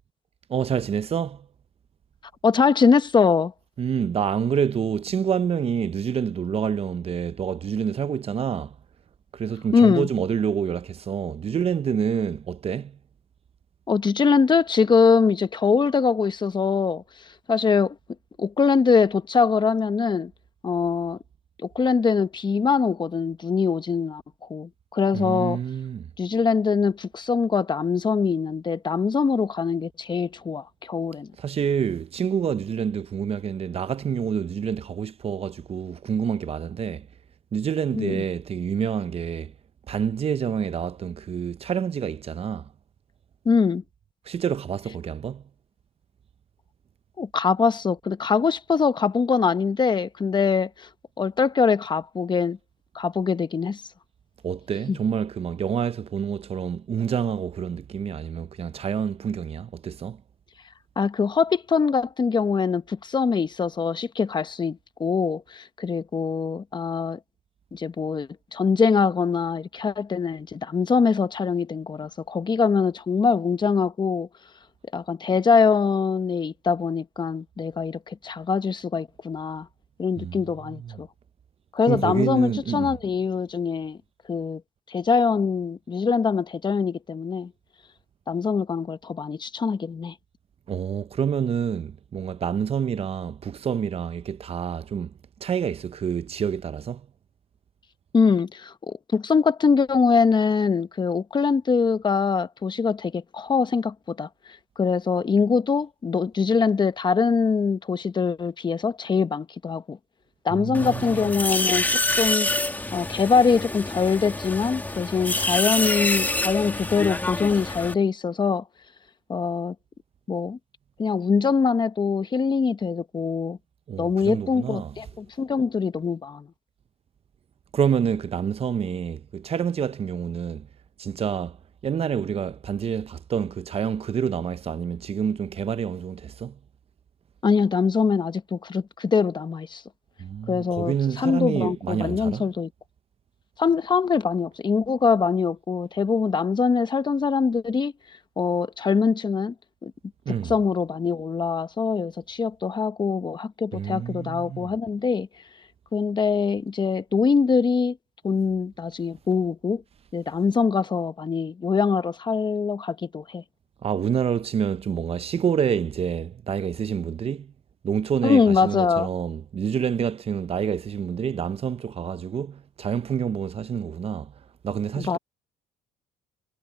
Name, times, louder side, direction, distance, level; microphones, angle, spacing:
voice 1, 0.5-1.5 3.8-8.8 9.3-13.0 25.1-26.1 31.4-37.1 37.5-39.5 39.9-42.7 44.3-45.5 54.4-60.2 80.2-81.0 81.8-83.0 90.7-95.1 95.4-97.1 110.5-111.3 123.9-125.0 127.7-130.7 131.0-131.6 131.8-136.6 140.2-142.5 150.3-150.6 153.7-154.7 163.8-167.5 167.8-174.3 174.6-175.2, right 7 dB, 35° right, 0.8 m, -27 dB
voice 2, 2.4-3.5 9.7-10.1 13.9-17.0 17.5-18.0 18.4-20.3 20.6-21.2 21.6-24.2 24.5-25.6 26.2-31.3 37.9-38.2 43.4-43.8 47.2-50.9 51.2-52.6 52.9-53.8 54.9-55.0 61.0-67.2 67.7-74.3 74.9-79.7 80.0-81.1 81.7-84.0 84.3-84.6 84.9-87.5 88.3-90.1 98.1-104.3 104.8-110.0 110.4-111.9 112.2-112.5 112.9-118.6 119.3-119.7 120.3-120.6 121.0-123.6 124.0-126.5 137.4-139.8 140.5-142.7 143.6-147.9 148.4-149.5 149.8-149.9 150.5-155.3 155.9-158.0 158.2-159.8 160.1-163.4 168.2-169.1 175.0-175.2, left 5 dB, 25° left, 0.9 m, -23 dB
sound 1, 110.7-117.9, left 2 dB, 10° left, 1.6 m, -27 dB
cardioid pair, 110°, 17 cm